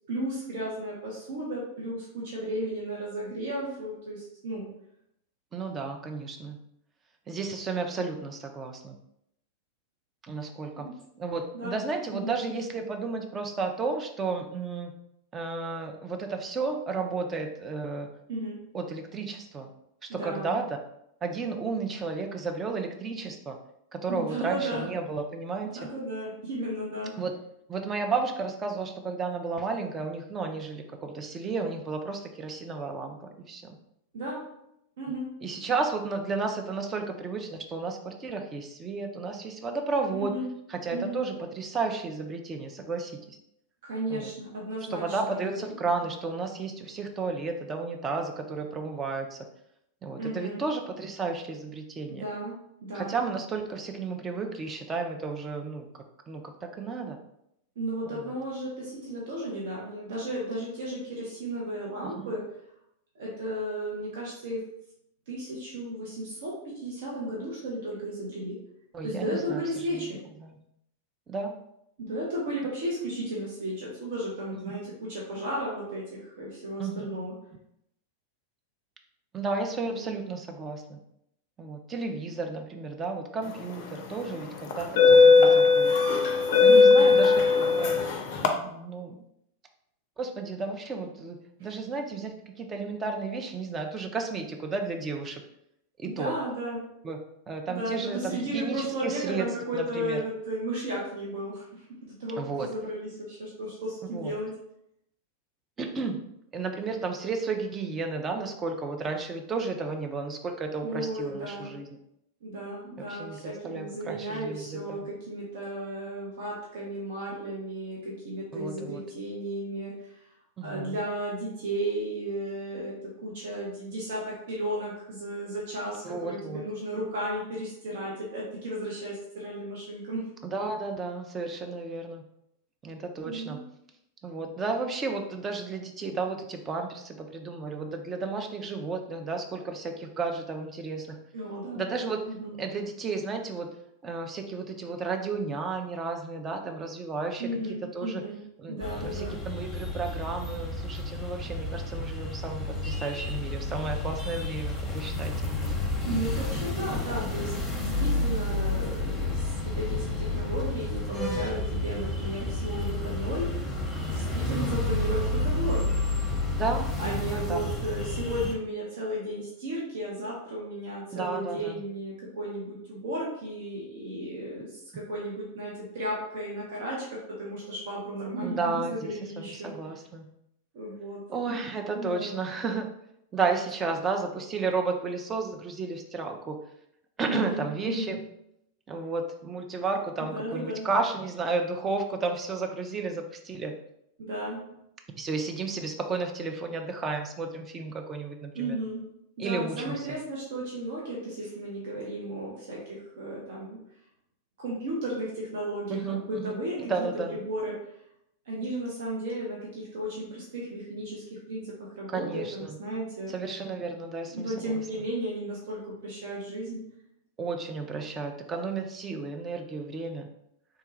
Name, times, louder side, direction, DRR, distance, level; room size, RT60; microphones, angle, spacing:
voice 1, 0.1-4.7 10.8-10.9 11.5-11.8 12.1-12.3 18.3-18.6 20.1-20.6 24.1-24.9 25.7-27.2 34.1-34.5 35.0-35.3 40.1-40.5 40.9-41.2 43.8-45.7 50.2-50.6 52.1-52.5 52.8-53.1 57.8-62.5 63.1-64.6 65.3-68.6 69.0-70.2 72.0-77.3 79.9-80.2 86.6-87.1 96.0-96.9 97.7-104.5 110.8-111.7 112.4-120.2 120.6-130.3 133.2-133.6 141.3-141.8 142.3-142.6 147.4-148.4 148.7-149.4 156.0-163.5 164.1-165.9 167.0-179.7 180.7-181.2 181.9-182.3 187.2-188.2 190.2-190.8 194.2-194.7 198.5-199.0 199.4-203.8 204.6-207.8 208.5-213.3 214.3-216.8, right 1 dB, 60° right, -4 dB, 0.7 m, -34 dB
voice 2, 5.5-6.6 7.3-9.0 10.3-10.9 11.2-14.9 15.3-18.1 18.7-19.7 20.1-20.8 21.2-23.6 23.9-25.7 27.2-27.3 27.7-33.8 35.4-40.3 40.7-43.4 44.1-44.3 44.9-49.4 50.0-52.2 52.9-55.9 56.3-56.4 56.8-57.2 58.1-58.3 62.0-62.3 68.9-70.1 70.4-70.6 71.3-71.5 74.5-74.8 76.8-77.1 79.3-81.0 81.6-85.9 86.6-87.4 87.8-88.0 88.4-89.1 90.2-95.4 96.0-96.3 97.0-97.2 97.5-99.5 99.7-100.2 102.4-102.7 104.1-104.3 105.8-106.2 106.5-111.9 113.0-115.1 118.5-119.0 120.6-121.0 126.0-126.6 130.4-132.2 132.8-133.6 134.2-141.2 141.7-142.2 142.6-143.7 144.0-147.5 147.9-148.2 148.6-155.3 156.8-157.0 161.2-161.5 166.6-167.6 171.1-171.8 178.4-179.1 179.4-180.3 181.3-182.9 183.3-186.6 187.2-188.2 188.9-193.7 195.2-198.8 199.4-200.2 205.9-207.4 212.1-212.8 213.3-215.0 217.4-220.3, right 4 dB, 20° right, 4 dB, 0.4 m, -33 dB
sound 1, 83.7-83.9 84.7-88.5, left 4 dB, 50° left, 0.4 m, -18 dB
sound 2, 148.8-168.5, left 2 dB, 10° left, 0.8 m, -30 dB
3.5 x 2.2 x 3.0 m, 0.77 s
figure-of-eight pair, 90°, 0 cm